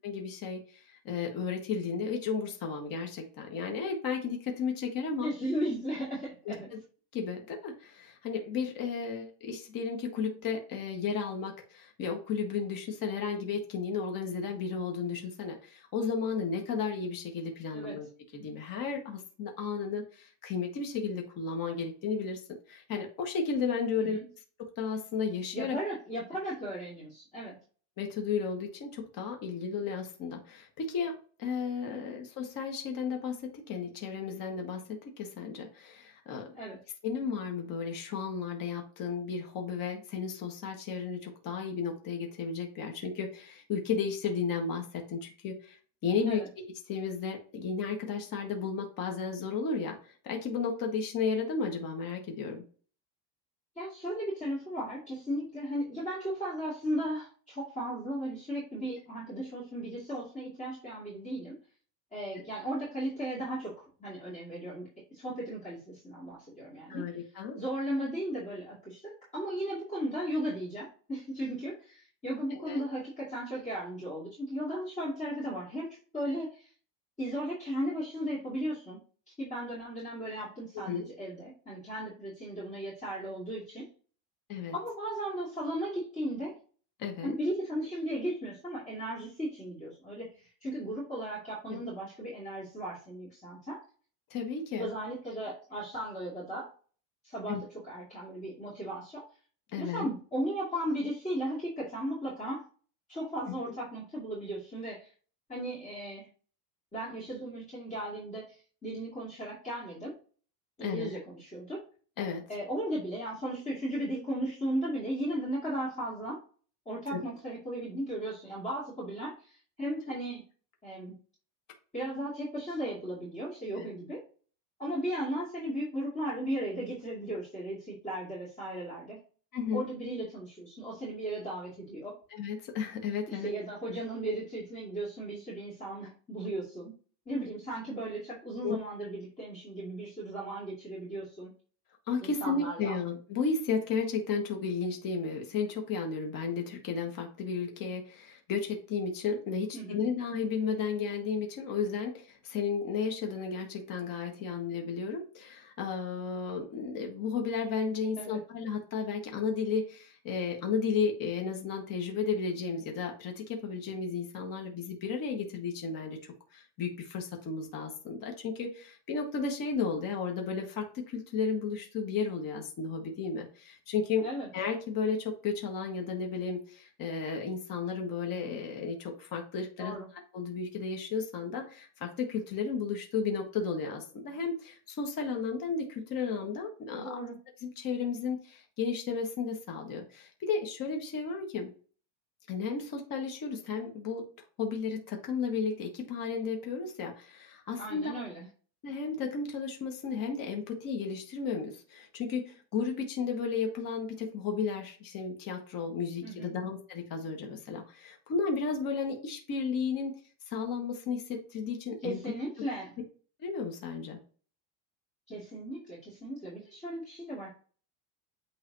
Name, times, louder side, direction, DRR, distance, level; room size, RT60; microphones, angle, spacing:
voice 1, 0.0-5.3 6.5-6.8 7.1-18.1 18.3-22.4 22.7-24.2 24.8-25.8 28.0-36.5 37.0-45.8 46.0-52.6 66.9-67.6 72.5-72.8 80.7-81.1 84.5-84.8 87.0-87.3 91.7-91.8 94.3-94.9 97.5-97.6 99.7-100.1 103.5-103.7 110.8-111.1 112.2-112.4 117.1-117.2 123.7-123.8 129.5-129.9 132.3-133.5 138.6-138.8 142.1-166.2 166.5-174.3 174.5-180.0 180.3-187.2 187.6-191.7 192.5-194.3 194.6-198.1 198.8-210.1 210.5-212.2 213.4-214.2, left 5 dB, 40° left, 2 dB, 1.6 m, -33 dB
voice 2, 5.2-6.7 17.7-18.0 24.0-24.3 25.5-27.6 36.5-36.8 46.3-46.5 53.8-61.6 62.1-64.9 65.1-67.1 67.5-76.7 77.2-79.0 79.4-83.9 84.7-86.6 87.2-90.3 90.6-93.8 94.8-96.7 97.2-99.2 99.8-102.6 103.1-105.1 105.5-106.3 106.9-110.1 110.8-111.8 112.5-116.4 116.9-120.4 120.8-121.1 121.9-124.2 124.8-129.2 129.7-132.2 133.3-136.9 137.3-141.5 142.2-143.0 149.7-150.0 158.2-158.4 174.2-174.5 179.8-180.1 186.9-187.4 197.8-198.5 206.2-206.5 212.0-212.9 215.3-217.5, right 1 dB, 15° left, -6 dB, 2.5 m, -36 dB
8.6 x 4.0 x 2.8 m, 0.39 s
supercardioid pair, 135°, 50 cm